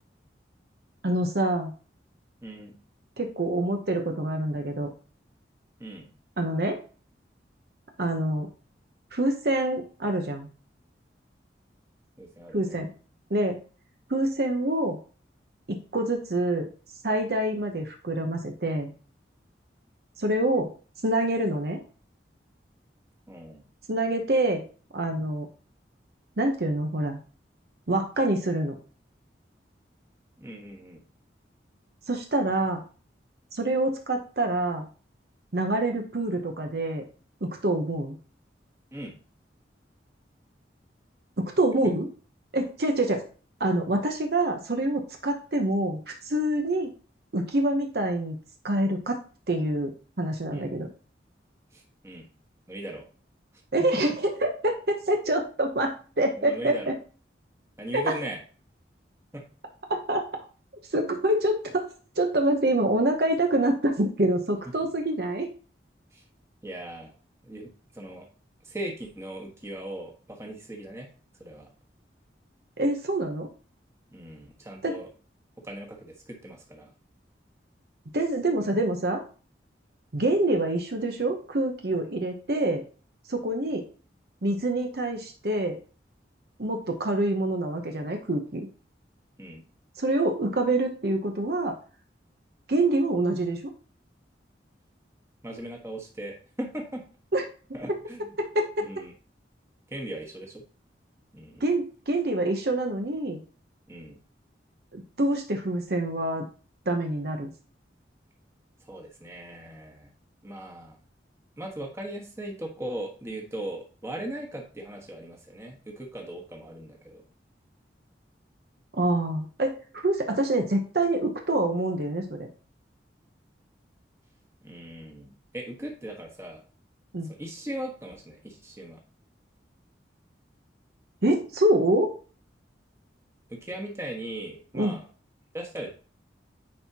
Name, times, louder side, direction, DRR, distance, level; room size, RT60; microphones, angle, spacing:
voice 1, 1.0-1.7 3.2-4.9 6.4-6.8 8.0-8.5 9.1-10.5 12.5-12.9 13.3-13.6 14.1-15.0 15.7-16.7 17.0-18.9 20.2-20.7 21.0-21.8 23.9-24.6 24.9-25.5 26.4-27.2 27.9-28.8 32.1-32.8 33.5-34.9 35.5-37.0 37.4-38.2 41.4-42.1 42.5-43.2 43.6-46.9 47.3-48.4 48.6-49.2 49.5-50.9 53.7-54.7 55.1-56.9 57.9-58.1 59.9-60.3 60.9-61.8 62.2-65.5 72.8-73.5 74.8-75.0 78.1-79.2 80.1-82.8 83.3-83.8 84.4-85.8 86.6-88.7 90.0-91.7 92.7-93.7 97.3-97.4 98.4-98.9 101.6-103.4 104.9-106.5 106.9-107.5 119.0-122.5 127.1-127.3 131.2-132.1 134.7-135.0, right 1 dB, 55° right, 3 dB, 0.8 m, -26 dB
voice 2, 2.4-2.7 5.8-6.1 12.2-12.9 23.3-23.6 30.4-31.0 38.9-39.1 50.5-50.7 51.7-52.3 52.7-53.0 56.3-56.9 57.8-58.4 59.3-59.5 66.1-66.2 66.6-67.1 67.4-68.3 68.6-71.1 71.4-71.7 74.1-75.1 75.6-76.9 89.4-89.6 95.4-97.0 97.7-98.4 98.8-99.1 99.9-100.6 101.3-101.6 103.9-104.2 108.9-110.1 110.4-111.0 111.6-117.2 124.6-126.6 127.4-129.0 133.5-135.0 135.5-135.9, right 1 dB, 15° right, 0 dB, 1.3 m, -38 dB
9.5 x 4.5 x 2.8 m, 0.39 s
head